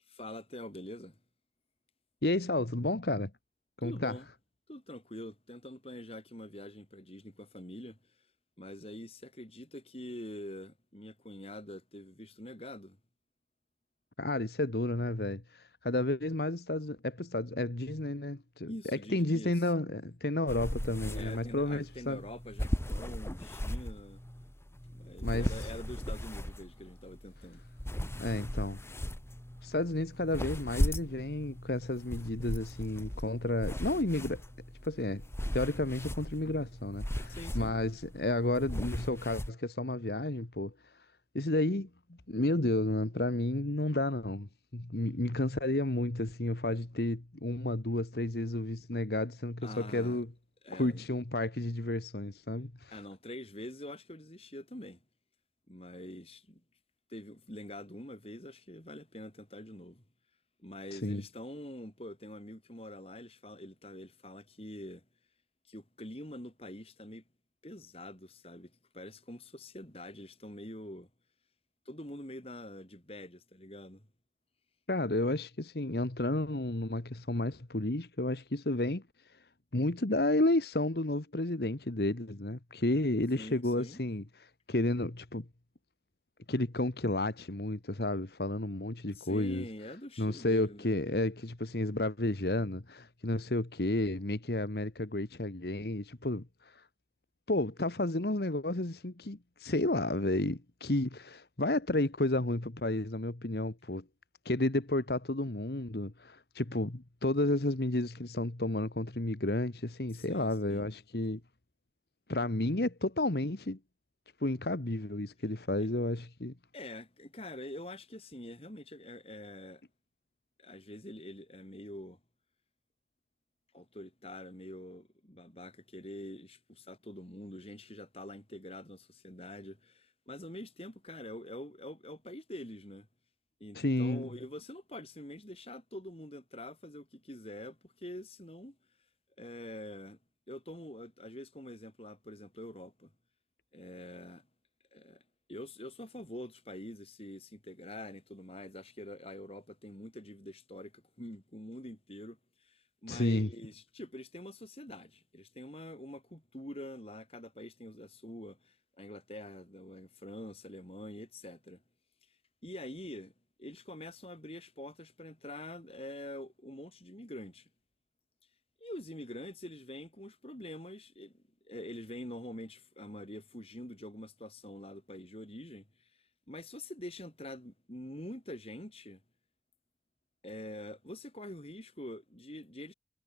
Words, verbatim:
Fala, Theo, beleza? E aí, Saulo, tudo bom, cara? Como Tudo que bom, tá? tudo tranquilo. Tentando planejar aqui uma viagem pra Disney com a família, mas aí você acredita que minha cunhada teve visto negado? Cara, isso é duro, né, velho? Cada vez mais os Estados é pros Estados, é Disney, né? É Isso, que tem Disney Disney na, isso. é, tem na Europa também, né? É, Mas tem, na- acho provavelmente que tem na precisa, Europa, Japão, China, mas era, mas era dos Estados Unidos mesmo que a gente tava tentando. é, então, os Estados Unidos cada vez mais ele vem com essas medidas assim contra, não imigra, tipo assim, é, teoricamente é contra a imigração, né? Sim, sim. Mas é agora no seu caso que é só uma viagem, pô. Isso daí, meu Deus, mano, pra mim não dá não. Me, me cansaria muito, assim, o fato de ter uma, duas, três vezes o visto negado, sendo que eu só Ah, quero é. curtir um parque de diversões, sabe? Ah, não, três vezes eu acho que eu desistia também. Mas teve negado uma vez, acho que vale a pena tentar de novo. Mas eles Sim. estão, pô, eu tenho um amigo que mora lá, eles falam, ele tá, ele fala que que o clima no país está meio pesado, sabe? Que parece como sociedade, eles estão meio todo mundo meio da de badges, tá ligado? Cara, eu acho que, assim, entrando num- numa questão mais política, eu acho que isso vem muito da eleição do novo presidente deles, né? Porque ele Sim, chegou, sim. assim, querendo, tipo, aquele cão que late muito, sabe? Falando um monte de coisas, Sim, é do não estilo sei o dele, que, né? é que tipo assim, esbravejando, que não sei o que, Make America Great Again, e, tipo, pô, tá fazendo uns negócios assim que, sei lá, velho, que vai atrair coisa ruim pro país, na minha opinião, pô. Querer deportar todo mundo, tipo, todas essas medidas que eles estão tomando contra imigrantes, assim, sei Sim, lá, velho, eu sim. acho que pra mim é totalmente, tipo, incabível isso que ele faz, eu acho que. É, cara, eu acho que assim, é realmente é, é- às vezes ele, ele é meio autoritário, meio babaca, querer expulsar todo mundo, gente que já tá lá integrado na sociedade. Mas ao mesmo tempo, cara, é o, é o, é o, é o país deles, né? Então, e Sim. você não pode simplesmente deixar todo mundo entrar, fazer o que quiser, porque senão. é, eu tomo, às vezes, como exemplo lá, por exemplo, a Europa. Eu, eu sou a favor dos países se, se integrarem e tudo mais. Acho que a Europa tem muita dívida histórica com, com o mundo inteiro. Sim. Mas, tipo, eles têm uma sociedade, eles têm uma, uma cultura lá, cada país tem a sua, a Inglaterra, a França, a Alemanha, etcétera. E aí, eles começam a abrir as portas para entrar é, um monte de imigrante. E os imigrantes, eles vêm com os problemas, e- é, eles vêm normalmente, a maioria, fugindo de alguma situação lá do país de origem, mas se você deixa entrar muita gente, é, você corre o risco de, de eles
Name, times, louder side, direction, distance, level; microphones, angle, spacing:
voice 1, 0.1-1.2 3.8-4.3 4.7-8.0 8.6-13.0 18.7-19.7 21.2-24.2 24.8-27.6 37.3-37.7 49.6-50.2 50.6-51.1 52.9-55.0 55.7-56.6 57.1-60.0 60.6-65.0 65.7-67.2 67.6-71.1 71.8-74.1 83.4-84.0 89.1-90.9 110.1-110.8 115.8-115.9 116.7-119.8 120.6-122.2 123.7-133.1 133.6-138.8 139.4-140.2 140.5-143.1 143.7-144.5 144.9-145.2 145.5-161.8 162.6-163.3 163.6-167.7 168.8-175.9 176.5-179.2 180.4-182.9, left 1 dB, 35° left, 5.0 m, -45 dB
voice 2, 2.2-3.3 3.8-4.1 14.2-18.7 19.1-22.2 25.2-25.7 28.2-28.8 29.6-34.4 34.8-35.2 35.5-41.0 41.3-41.9 42.3-50.3 50.7-53.0 60.9-61.2 74.9-79.0 79.7-85.4 86.5-89.7 90.2-96.9 97.5-104.0 104.4-111.4 112.3-113.8 114.4-116.5 133.7-134.3 153.1-153.5, left 1 dB, 65° left, 1.5 m, -32 dB
sound 1, 20.5-39.5, equal, 15° left, 1.7 m, -37 dB
head